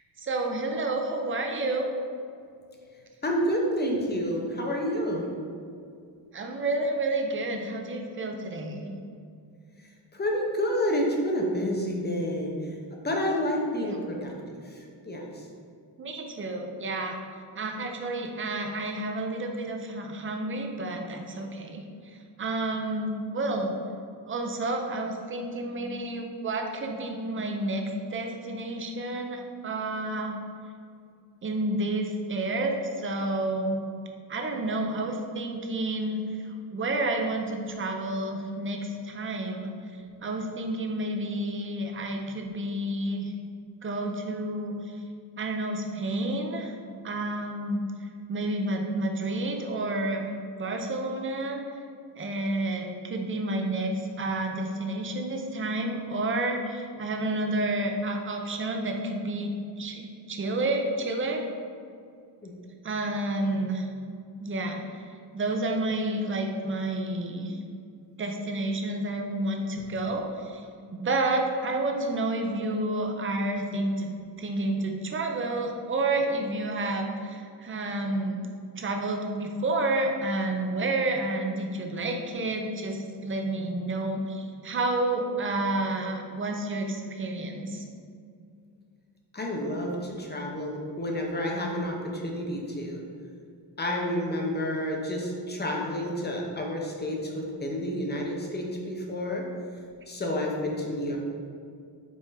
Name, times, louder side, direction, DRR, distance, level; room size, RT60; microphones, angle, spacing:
voice 1, 0.0-1.9 6.3-9.0 13.8-13.9 16.0-17.2 17.5-23.7 24.3-30.4 31.4-33.8 34.3-36.4 36.7-39.8 40.2-43.3 43.8-45.0 45.4-46.7 47.0-47.8 48.3-50.2 50.6-51.6 52.2-60.0 60.3-61.4 62.8-63.9 64.4-67.6 68.2-70.6 70.9-74.1 74.4-78.5 78.8-87.8, right 2 dB, 30° right, 3 dB, 0.6 m, -30 dB
voice 2, 3.2-5.2 10.1-12.5 13.0-14.3 14.7-15.4 62.4-62.5 89.3-93.0 93.8-99.5 100.1-101.2, equal, 25° left, -1 dB, 0.7 m, -29 dB
5.4 x 4.3 x 4.8 m, 2.3 s
wide cardioid pair, 180°, 44 cm